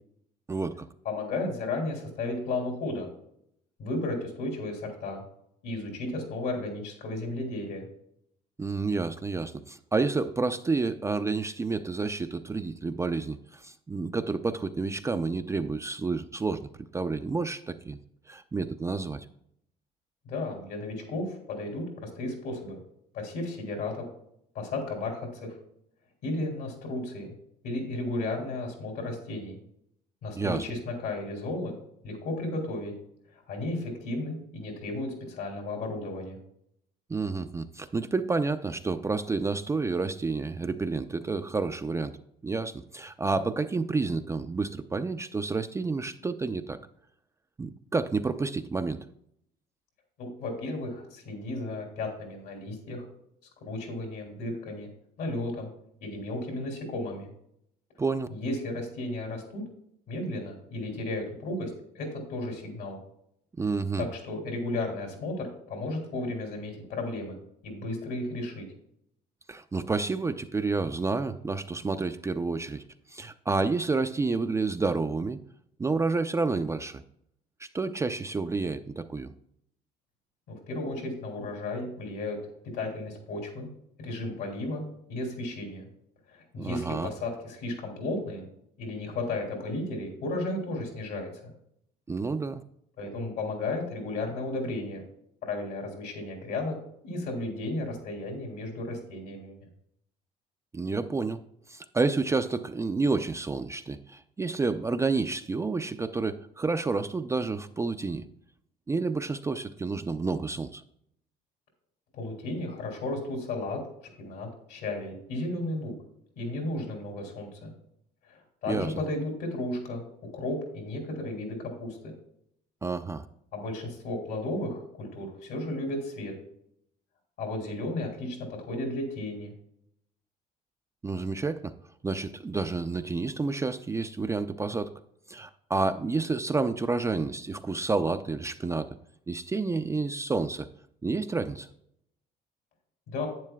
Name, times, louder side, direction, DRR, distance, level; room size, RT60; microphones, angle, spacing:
voice 1, 0.5-0.9 8.6-18.0 18.3-19.3 30.4-30.7 37.1-42.1 42.4-46.8 47.6-49.1 58.0-58.3 63.6-64.1 69.5-72.8 73.1-75.4 75.8-77.0 77.6-79.3 86.6-87.1 92.1-92.6 100.7-101.4 101.7-108.2 108.9-110.8 118.7-118.9 122.8-123.2 131.0-131.7 132.0-134.9 135.3-138.9 139.3-140.7 141.0-141.7, right 3 dB, 15° right, 8 dB, 0.4 m, -29 dB
voice 2, 1.0-3.1 3.8-5.2 5.6-7.8 20.2-22.8 23.1-24.0 24.5-25.5 26.2-27.3 27.6-29.6 30.2-31.7 32.0-32.9 33.5-36.4 50.2-53.0 53.6-54.9 55.2-55.7 56.0-57.3 58.3-59.6 60.1-63.0 64.0-67.4 67.6-68.7 80.5-82.4 82.7-83.7 84.0-85.9 86.3-88.5 88.8-91.5 93.0-95.0 95.4-96.8 97.0-99.6 112.1-113.8 114.2-115.9 116.4-117.7 118.3-120.0 120.3-122.0 123.5-126.3 127.4-129.5 143.1-143.3, left 2 dB, 75° left, 2 dB, 3.0 m, -34 dB
10.5 x 9.0 x 2.3 m, 0.73 s
cardioid pair, 110°, 17 cm